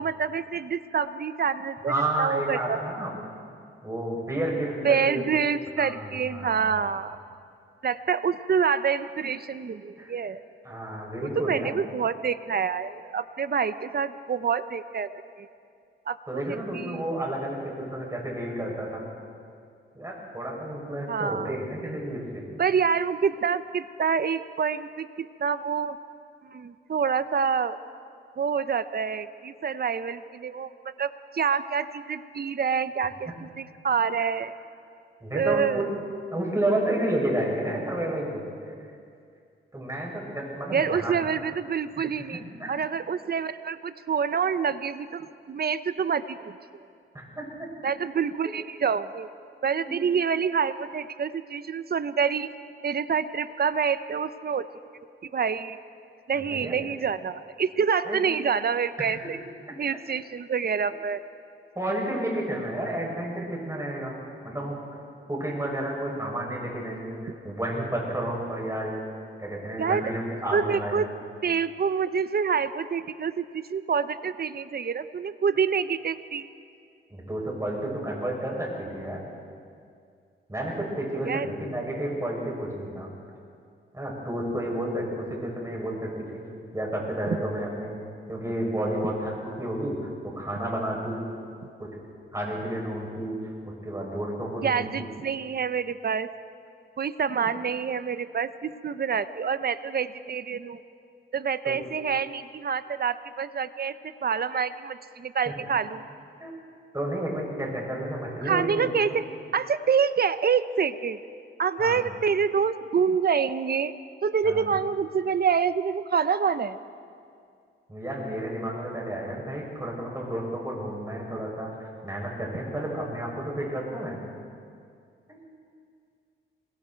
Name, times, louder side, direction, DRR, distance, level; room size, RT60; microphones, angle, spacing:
voice 1, 0.0-1.9 2.2-2.8 4.8-7.2 7.8-10.4 11.4-15.5 16.1-17.0 21.1-21.6 22.6-26.0 26.4-27.8 28.4-34.5 35.3-35.9 40.7-42.4 42.7-46.5 47.8-49.3 49.6-52.5 52.8-54.7 55.2-55.8 56.3-59.4 59.8-61.2 69.8-70.0 70.5-71.1 71.4-76.5 81.2-81.5 94.6-96.3 97.0-100.8 101.3-106.0 108.4-109.2 109.5-111.2 111.6-113.9 114.2-116.8, right 6 dB, 50° right, 13 dB, 0.8 m, -27 dB
voice 2, 1.9-3.1 3.8-5.2 5.8-6.7 10.0-10.1 10.6-11.8 16.3-19.1 19.9-22.4 33.3-33.4 35.2-35.8 36.3-38.4 39.7-41.1 42.0-42.1 42.3-42.7 47.1-47.4 48.4-48.5 49.8-49.9 56.4-56.8 58.0-58.2 59.0-59.1 61.8-64.1 64.4-64.8 65.3-67.2 67.4-69.0 69.4-71.0 77.1-79.2 80.5-83.1 83.9-86.4 86.7-88.0 88.3-90.0 90.4-91.2 91.8-91.9 92.3-93.4 93.8-94.9 97.4-97.5 101.7-101.8 105.5-105.6 106.4-106.5 106.9-109.2 111.8-112.0 114.4-114.6 117.9-121.7 122.0-124.3, right 1 dB, 15° right, -3 dB, 7.5 m, -31 dB
26.5 x 22.0 x 4.6 m, 2.3 s
cardioid pair, 75°, 21 cm